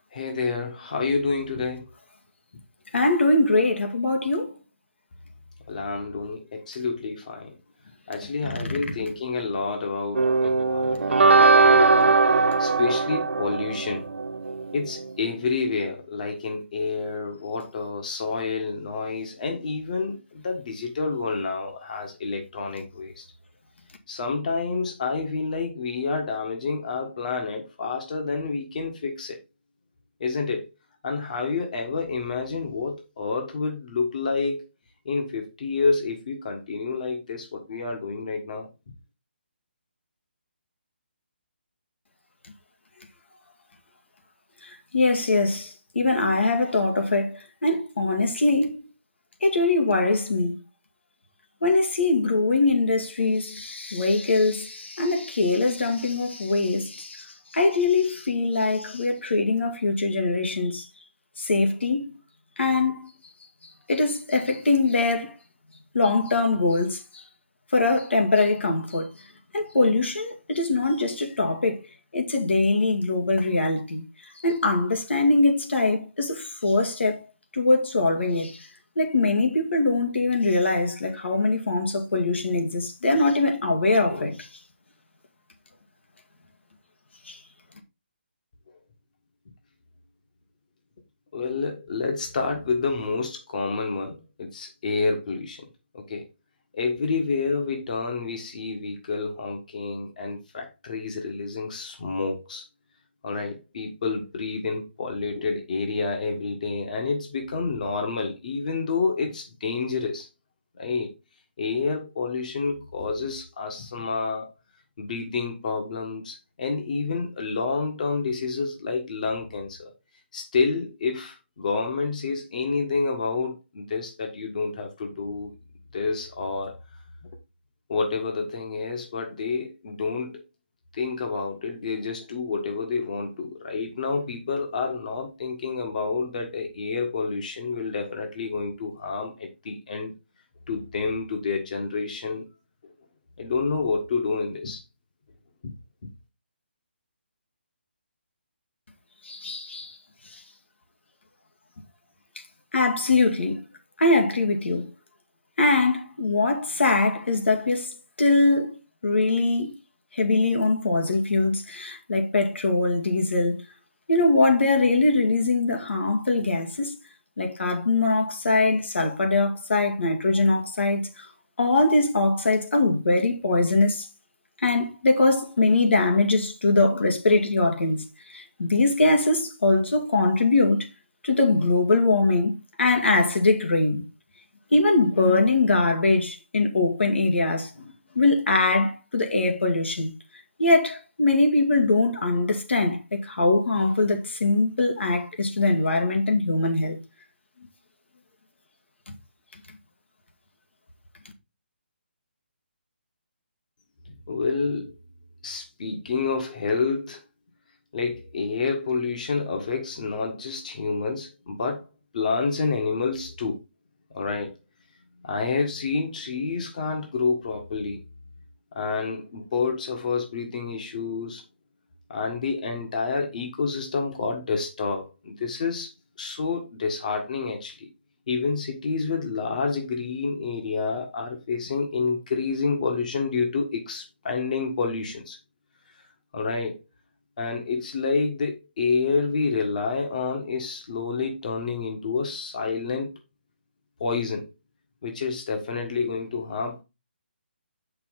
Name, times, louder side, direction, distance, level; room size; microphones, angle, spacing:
voice 1, 0.1-1.9 5.7-7.6 8.1-12.1 12.6-14.0 14.7-23.2 24.1-29.4 30.2-30.7 31.0-34.7 35.0-38.7 91.3-95.7 95.9-96.2 96.7-102.6 103.2-110.3 110.8-111.1 111.6-114.5 115.0-119.9 120.3-125.5 125.9-126.8 127.9-130.4 131.0-140.1 140.7-142.4 143.4-144.8 145.6-145.7 146.0-146.1 204.3-204.9 205.4-207.2 207.9-211.8 212.1-213.6 214.1-214.5 215.2-218.0 218.7-221.4 222.1-225.9 226.2-227.9 228.3-235.4 236.3-236.7 237.4-243.1 244.0-244.4 245.0-246.8, left 4 dB, 40° left, 1.6 m, -28 dB
voice 2, 2.9-4.5 8.5-8.8 44.9-48.8 49.4-50.5 51.6-57.3 57.5-60.8 61.4-62.0 62.6-63.1 63.9-65.3 65.9-67.2 67.7-69.1 69.5-71.8 72.1-74.0 74.4-77.2 77.5-78.6 79.0-84.4 87.3-87.4 149.3-149.9 152.7-153.6 154.0-154.9 155.6-157.9 158.2-158.8 159.0-159.7 160.2-163.6 164.1-167.0 167.4-171.1 171.6-174.1 174.6-178.0 178.3-180.9 181.2-184.0 184.7-187.7 188.2-190.1 190.6-197.0, left 2 dB, 75° left, 2.2 m, -22 dB
sound 1, 10.1-15.1, right 4 dB, 90° right, 1.1 m, -20 dB
7.5 x 5.7 x 4.0 m
hypercardioid pair, 170°, 6 cm